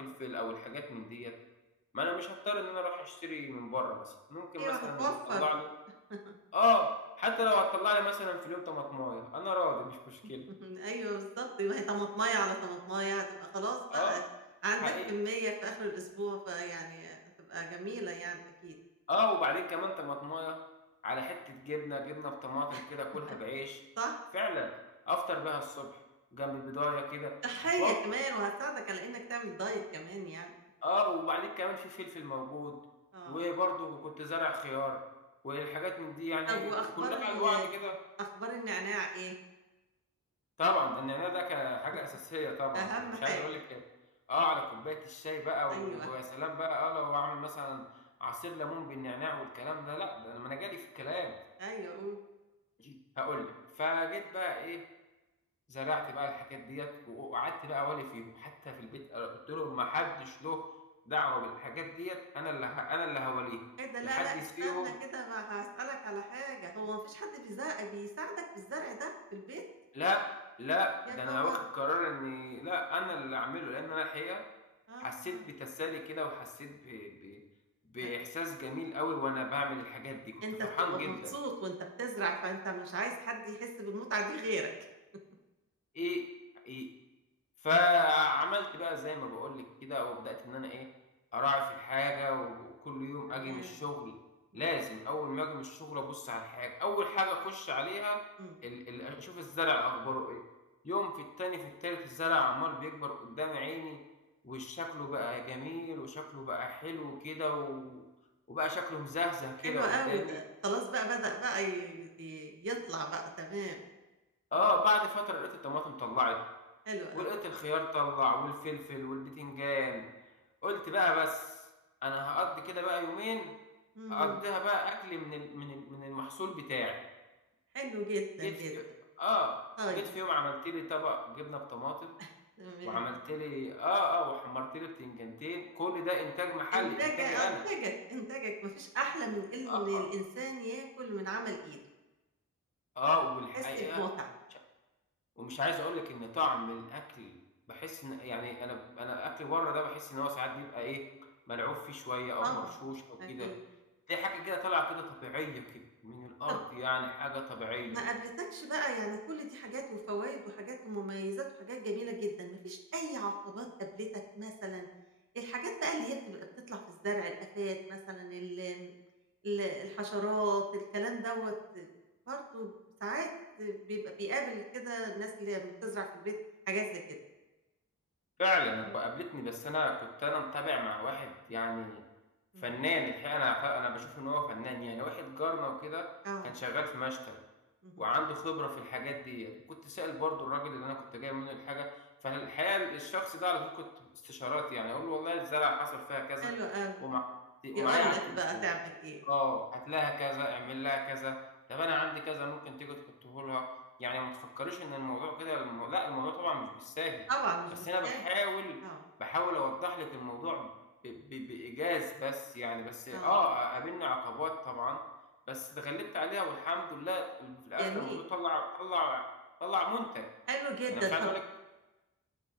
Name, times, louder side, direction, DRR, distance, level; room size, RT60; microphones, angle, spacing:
voice 1, 0.0-1.3 1.9-5.7 6.5-6.9 7.2-10.4 13.9-14.2 14.8-15.1 19.1-20.6 21.0-23.8 24.3-24.7 25.1-25.9 26.3-27.3 27.8-27.9 30.8-32.8 33.3-35.0 35.4-38.0 40.6-43.8 44.3-47.8 48.2-51.3 52.8-54.8 55.7-60.6 61.1-63.6 64.0-64.9 69.9-70.2 70.6-74.4 75.0-77.4 77.9-80.3 80.6-81.3 86.0-86.2 86.6-86.9 87.6-90.9 91.3-94.2 94.5-98.2 98.6-100.4 100.8-104.0 104.4-108.0 108.5-110.4 114.5-116.4 117.1-120.0 120.6-121.4 122.0-123.5 124.1-127.0 128.4-128.8 129.2-129.6 129.9-132.2 132.8-137.6 139.7-140.1 143.0-144.0 145.4-147.4 147.7-151.0 151.5-153.5 154.1-155.6 156.0-158.0 178.4-182.0 182.6-186.1 186.4-187.4 188.0-189.5 189.8-191.9 192.2-193.9 194.2-196.5 197.0-197.2 197.6-198.1 198.5-198.7 199.2-201.4 201.7-203.6 204.0-207.3 207.9-208.8 209.2-210.7 211.0-215.0 215.5-219.3 219.6-220.3 220.9-221.4, left 2 dB, 30° left, 5 dB, 0.6 m, -34 dB
voice 2, 4.6-5.4 6.1-6.3 10.5-14.2 14.6-17.2 17.5-18.7 22.7-22.8 24.0-24.2 27.4-30.5 33.1-33.4 36.5-37.6 38.2-39.3 42.7-43.4 45.7-46.1 51.6-52.2 63.8-64.3 64.6-69.6 71.1-71.6 74.9-75.4 78.0-78.1 80.4-84.7 93.3-93.7 94.5-94.6 98.4-98.5 109.6-113.8 116.9-117.3 124.0-124.4 127.7-128.7 129.8-130.0 132.2-132.3 132.6-133.0 136.7-141.8 143.7-144.3 152.4-152.7 153.2-153.6 156.5-156.6 157.9-164.1 164.4-164.9 165.3-168.9 169.4-171.9 172.3-172.7 173.0-173.3 173.6-176.4 176.7-177.0 182.5-182.7 186.2-186.6 187.8-187.9 196.4-197.0 197.7-199.2 207.3-207.7 208.0-208.2 208.8-209.0 213.1-213.3 217.8-218.2 220.5-221.3, right 2 dB, 55° right, 4 dB, 0.8 m, -37 dB
10.5 x 6.3 x 2.5 m, 1.0 s
head